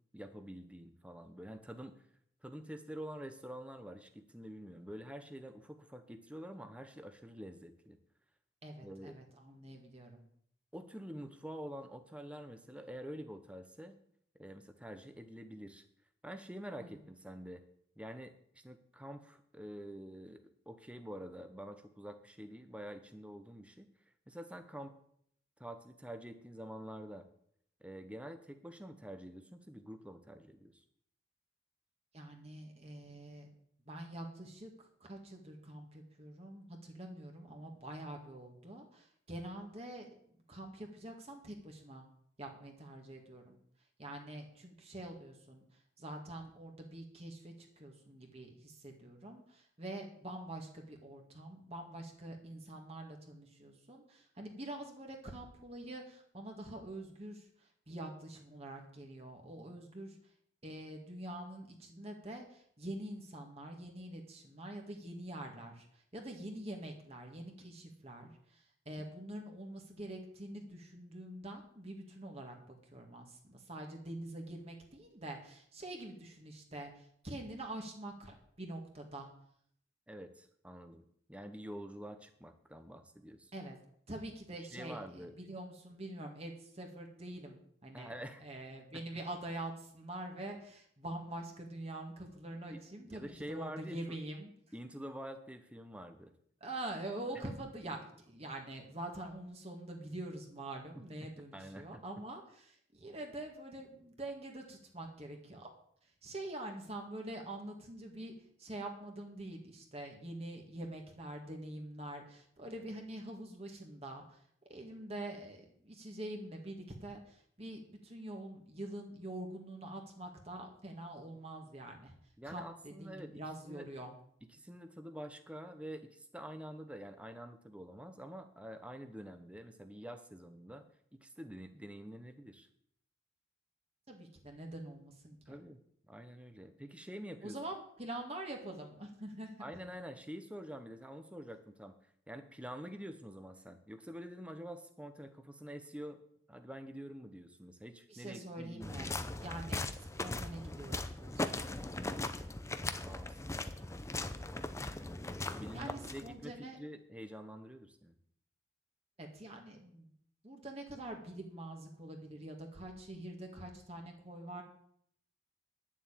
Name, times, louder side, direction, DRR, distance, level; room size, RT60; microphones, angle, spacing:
voice 1, 0.1-2.0 2.4-8.0 8.8-9.2 10.7-14.0 14.4-15.8 16.2-17.6 18.0-23.9 24.3-24.9 25.6-27.3 27.8-30.8 80.1-83.5 84.7-85.4 87.9-88.4 88.9-89.0 92.7-94.2 94.7-96.3 101.5-102.0 122.4-123.4 123.7-123.9 124.4-130.8 131.1-132.7 135.5-135.8 136.1-137.6 139.6-141.9 142.3-146.2 146.5-149.1 153.0-153.8 155.5-158.1, equal, 5° right, 8 dB, 1.0 m, -47 dB
voice 2, 8.6-10.2 16.8-17.0 32.1-33.5 33.9-34.7 35.0-42.1 42.4-43.6 44.0-60.2 60.6-79.3 83.5-83.8 84.1-88.1 88.4-94.5 96.6-105.7 106.0-108.3 108.6-114.4 114.7-122.2 122.4-124.1 134.1-135.6 137.4-139.5 148.1-149.1 149.4-151.7 155.7-156.8 159.2-160.1 160.4-164.6, right 1 dB, 35° right, 2 dB, 1.9 m, -45 dB
sound 1, 148.8-156.5, left 2 dB, 15° left, 0.7 m, -39 dB
11.0 x 7.4 x 8.6 m, 0.66 s
head